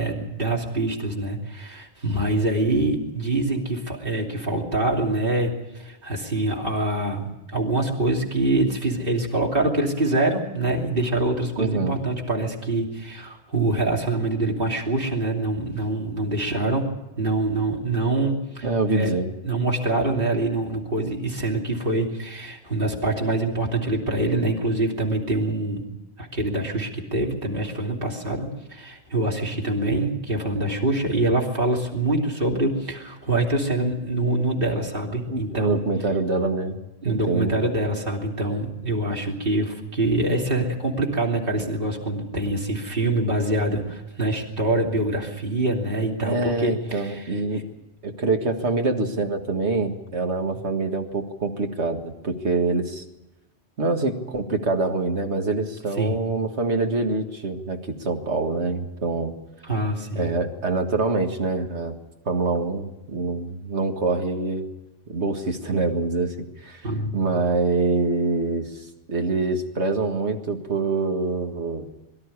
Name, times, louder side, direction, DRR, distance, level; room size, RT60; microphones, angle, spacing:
voice 1, 0.0-16.9 17.2-18.7 18.9-19.1 19.4-25.9 26.2-35.8 37.0-47.2 47.5-47.6 56.0-56.2 59.6-60.3 66.8-67.2, right 2 dB, 55° right, -1 dB, 3.2 m, -25 dB
voice 2, 11.6-12.0 18.6-19.3 35.3-36.8 37.0-37.5 46.2-47.6 48.0-53.0 53.8-59.3 60.2-61.9 62.3-64.7 65.1-66.3 66.6-66.9 67.1-71.9, right 3 dB, 85° right, 5 dB, 2.1 m, -25 dB
23.0 x 13.0 x 9.8 m, 0.97 s
omnidirectional pair, 1.1 m